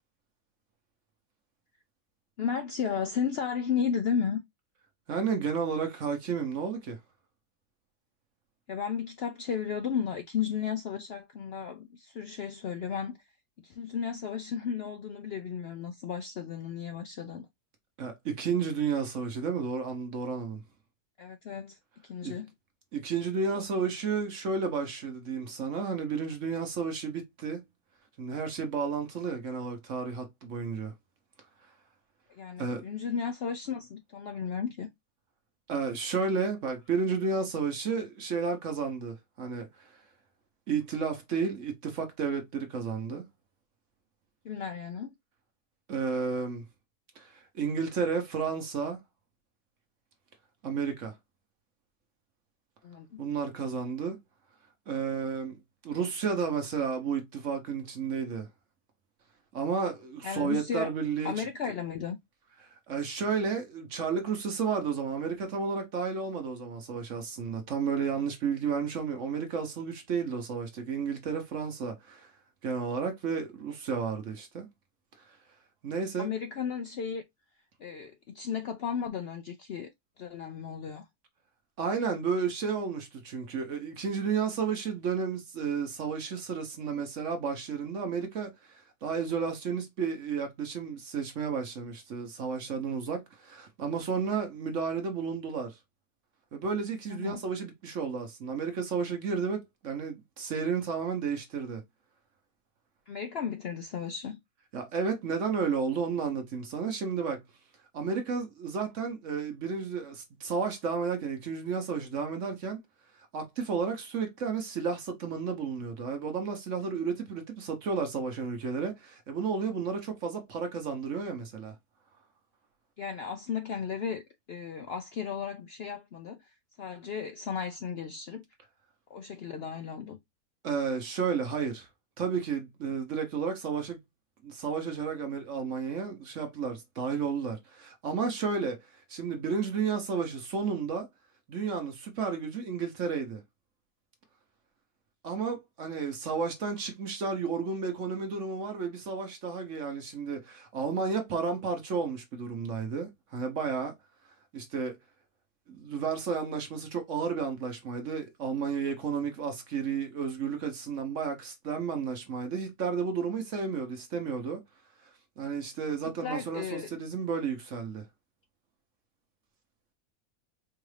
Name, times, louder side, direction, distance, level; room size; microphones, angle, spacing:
voice 1, 2.4-4.4 8.7-13.2 13.6-17.5 21.2-21.8 22.0-22.5 32.3-34.9 44.4-45.1 52.8-53.2 60.2-60.9 61.2-62.2 76.2-77.2 77.8-79.9 80.2-81.0 97.1-97.4 103.1-104.4 123.0-124.2 124.5-128.4 129.1-130.2 166.1-166.9, left 7 dB, 85° left, 0.5 m, -34 dB
voice 2, 5.1-7.0 18.0-20.6 22.2-22.4 22.9-27.6 28.2-30.9 32.6-32.8 35.7-39.9 40.7-43.2 45.9-46.6 47.2-49.0 50.6-51.1 53.2-54.2 54.9-55.6 55.8-58.5 59.5-61.5 62.9-72.3 72.6-74.7 75.8-76.3 81.8-95.8 96.5-101.8 104.7-107.4 107.9-112.8 113.2-121.7 130.6-131.9 132.2-134.0 134.4-141.1 141.5-143.4 145.2-153.9 154.5-155.0 155.7-164.6 165.4-168.0, right 5 dB, 55° right, 1.0 m, -32 dB
4.6 x 2.4 x 3.1 m
omnidirectional pair, 1.7 m